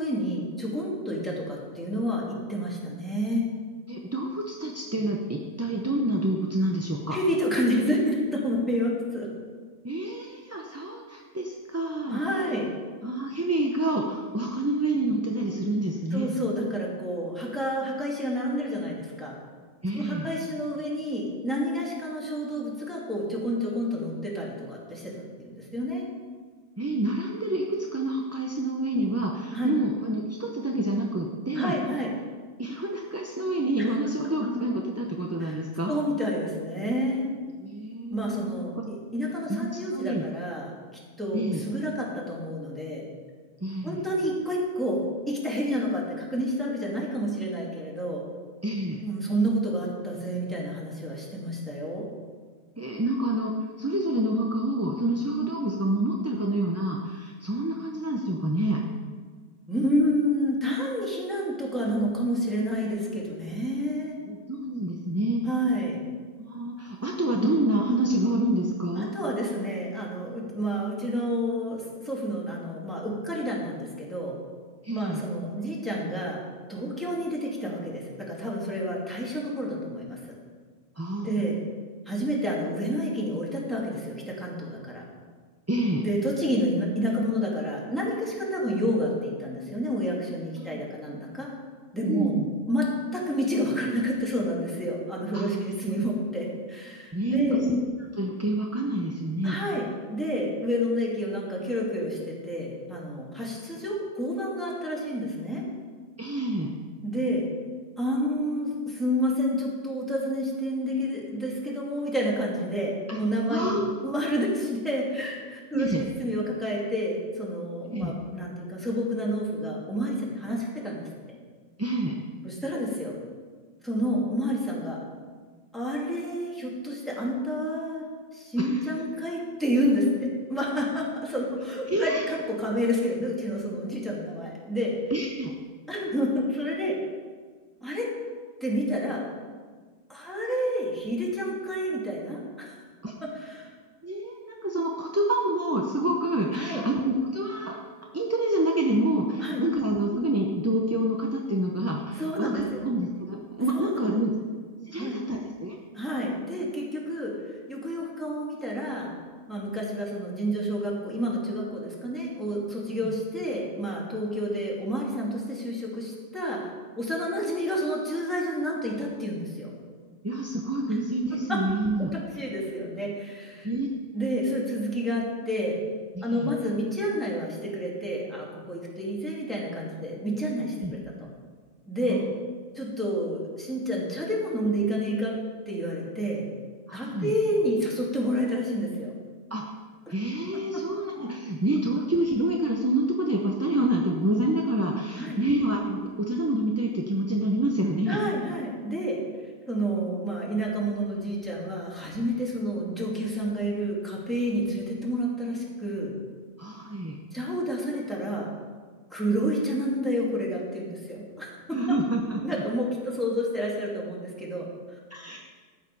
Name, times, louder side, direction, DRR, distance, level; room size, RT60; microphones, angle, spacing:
voice 1, 0.0-3.4 7.1-9.3 12.1-12.7 16.1-19.3 19.9-26.1 29.5-29.8 31.5-32.1 35.4-37.3 38.1-40.7 41.2-43.1 43.8-45.0 45.3-48.2 49.0-52.1 59.7-64.2 65.4-66.0 69.0-74.3 74.9-76.4 76.7-80.2 81.2-81.6 82.1-85.0 86.0-91.5 91.9-92.4 92.7-92.9 93.1-97.6 99.4-105.6 107.0-107.4 108.0-113.7 114.0-121.1 122.4-123.1 123.8-125.0 125.7-134.9 135.9-137.0 137.8-138.1 138.6-139.2 140.1-142.8 143.2-143.7 146.5-146.8 149.4-149.6 152.2-152.8 153.7-154.2 154.9-155.2 155.9-157.3 157.7-159.1 159.5-166.6 167.0-169.7 171.5-171.6 172.0-173.7 174.1-175.8 176.2-180.7 181.0-181.1 181.9-182.2 182.7-185.3 185.7-186.4 186.9-189.1 195.1-195.4 198.1-199.2 199.7-206.1 207.3-208.5 209.1-211.8 212.4-215.0, equal, ahead, -4 dB, 2.6 m, -29 dB
voice 2, 3.9-7.2 9.8-12.2 13.0-16.3 19.8-20.3 26.8-31.7 32.6-36.0 37.6-38.8 39.5-40.3 41.3-41.6 43.6-44.0 48.6-49.0 52.8-58.8 64.3-65.4 66.5-69.1 74.8-75.2 81.0-81.5 85.7-86.0 90.6-90.8 92.0-92.5 95.3-96.0 97.1-97.8 98.1-99.6 106.2-106.7 113.1-113.2 113.5-113.9 115.7-116.0 117.9-118.1 121.8-122.2 128.6-128.7 131.9-132.2 135.1-135.5 143.0-143.1 144.0-147.8 148.1-154.3 154.8-155.8 170.2-172.1 173.6-173.9 176.2-176.5 180.8-180.9 182.1-182.3 186.9-187.3 189.5-189.6 190.1-198.2 206.6-207.2 211.7-212.4 215.1-215.4, right 1 dB, 15° right, -1 dB, 0.6 m, -28 dB
13.0 x 7.3 x 5.5 m, 1.5 s
omnidirectional pair, 1.4 m